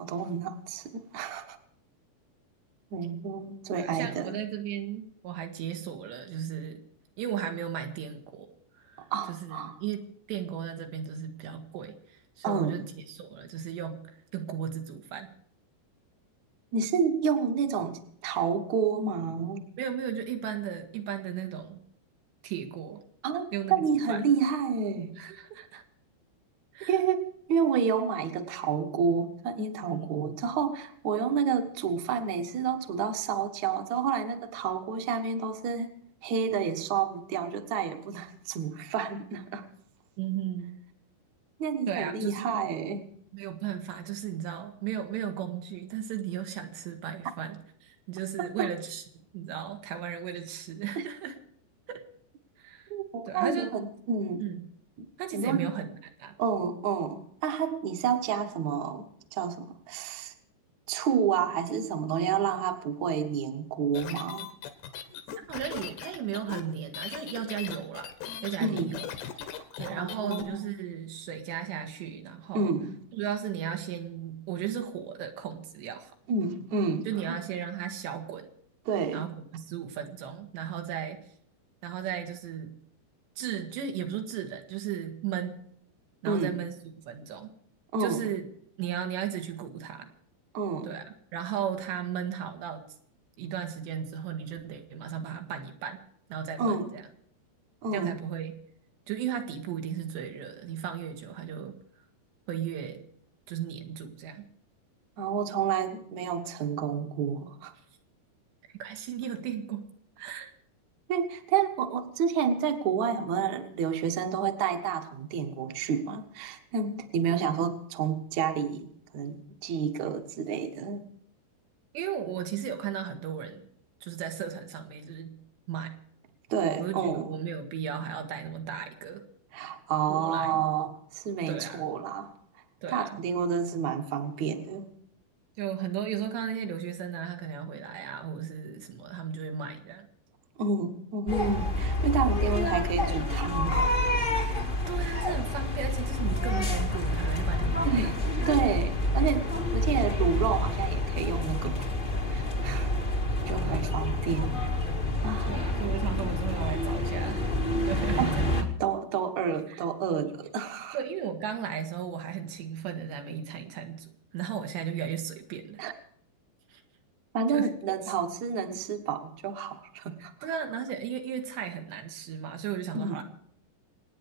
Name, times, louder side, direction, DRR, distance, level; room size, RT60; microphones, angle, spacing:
voice 1, 0.0-1.6 2.9-4.4 9.1-9.7 12.4-12.9 16.7-19.6 23.2-25.2 26.9-35.9 36.2-39.6 41.6-43.0 48.4-48.7 51.0-51.1 52.9-54.4 55.0-55.1 55.3-55.7 56.4-60.3 60.9-64.5 68.6-69.0 69.4-70.6 72.5-73.0 76.3-77.4 78.9-79.3 86.2-86.6 87.9-88.3 90.5-90.9 96.6-96.9 97.8-98.1 105.2-107.7 111.1-121.1 126.5-127.3 129.5-132.3 132.9-134.9 140.6-144.1 147.8-151.8 152.3-152.9 153.5-154.6 155.2-155.6 158.2-158.4 158.8-161.0 165.8-165.9 167.3-170.1 172.9-173.2, right 6 dB, 55° right, 6 dB, 2.2 m, -29 dB
voice 2, 3.8-6.8 7.2-8.5 8.8-14.0 14.3-15.3 19.8-21.8 22.4-23.0 23.5-23.8 24.1-24.2 25.2-25.8 26.7-27.0 29.9-30.2 40.2-40.8 41.9-42.5 43.3-49.0 49.3-51.4 51.9-52.0 52.6-52.9 53.3-53.7 54.4-54.7 55.2-55.9 56.2-56.4 65.5-68.1 68.4-68.9 69.8-72.8 73.1-76.1 77.1-78.5 79.1-81.2 81.8-82.7 83.4-85.6 86.2-87.5 88.0-88.5 88.8-90.1 90.8-91.1 91.3-92.8 93.4-96.0 96.3-97.0 97.9-98.5 99.1-101.8 102.5-103.1 103.5-104.5 108.8-109.9 110.2-110.5 117.3-117.6 121.9-123.7 124.0-125.4 125.7-125.9 126.8-129.2 130.1-130.6 131.5-131.9 132.8-133.2 135.6-140.1 142.4-142.6 144.5-148.2 153.7-153.8 155.5-157.6 157.9-158.7 159.7-159.9 160.2-160.3 160.9-165.8 166.7-166.8 167.5-168.0 170.2-173.2, right 9 dB, 80° right, 5 dB, 3.8 m, -35 dB
sound 1, 63.9-70.4, left 9 dB, 80° left, 3.8 m, -39 dB
sound 2, 141.3-158.6, left 1 dB, 40° left, 0.7 m, -28 dB
27.0 x 9.5 x 4.7 m, 0.65 s
omnidirectional pair, 5.0 m